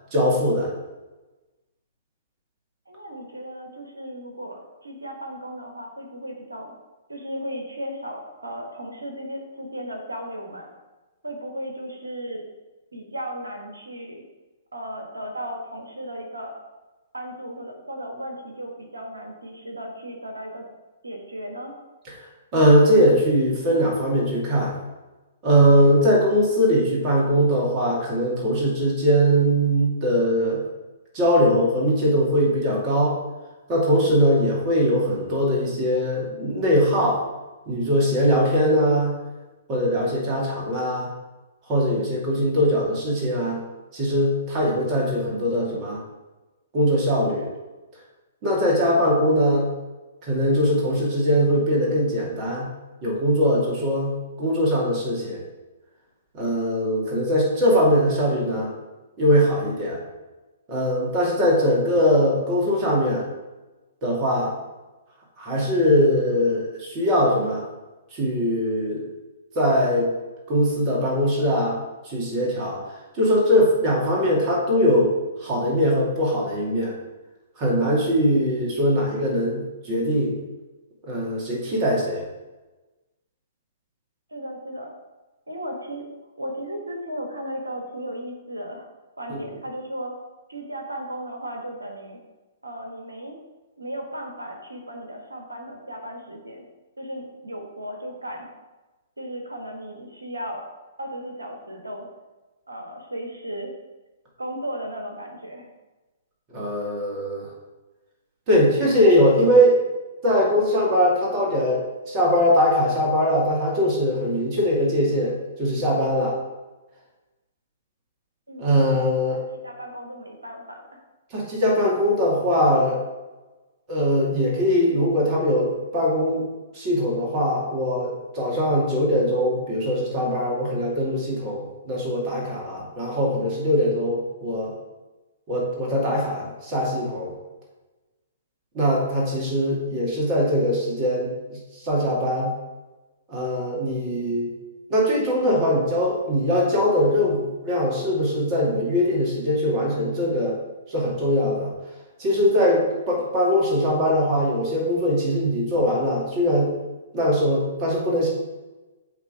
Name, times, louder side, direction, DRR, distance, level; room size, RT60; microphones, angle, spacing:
voice 1, 0.1-0.7 22.5-24.8 25.4-30.6 31.1-33.2 33.7-37.2 37.7-39.2 39.7-41.1 41.7-43.6 43.9-46.0 46.7-47.5 48.4-49.7 50.2-52.7 53.0-55.4 56.3-58.7 59.2-60.0 60.7-63.3 64.0-64.5 65.4-67.6 68.1-69.1 69.5-70.1 70.5-71.8 72.0-72.8 73.2-75.1 75.4-76.9 77.6-80.4 81.0-82.3 106.5-107.5 108.5-109.8 110.2-116.4 118.6-119.4 121.3-123.0 123.9-126.5 126.7-134.7 135.5-137.3 138.7-142.5 143.3-144.5 144.9-150.6 150.9-151.7 152.2-156.8 157.1-158.3, equal, 30° right, -3 dB, 2.4 m, -21 dB
voice 2, 2.9-6.7 7.1-10.8 11.2-12.4 12.9-14.2 14.7-16.6 17.1-20.6 21.0-21.7 84.3-84.9 85.5-86.0 86.4-88.9 89.2-90.2 90.5-92.2 92.6-93.4 93.8-96.6 97.0-98.5 99.2-100.6 101.0-102.1 102.7-103.7 104.4-105.7 118.5-118.7 119.5-121.0, equal, 85° right, 2 dB, 1.4 m, -35 dB
8.2 x 3.6 x 4.8 m, 1.1 s
figure-of-eight pair, 120°, 0 cm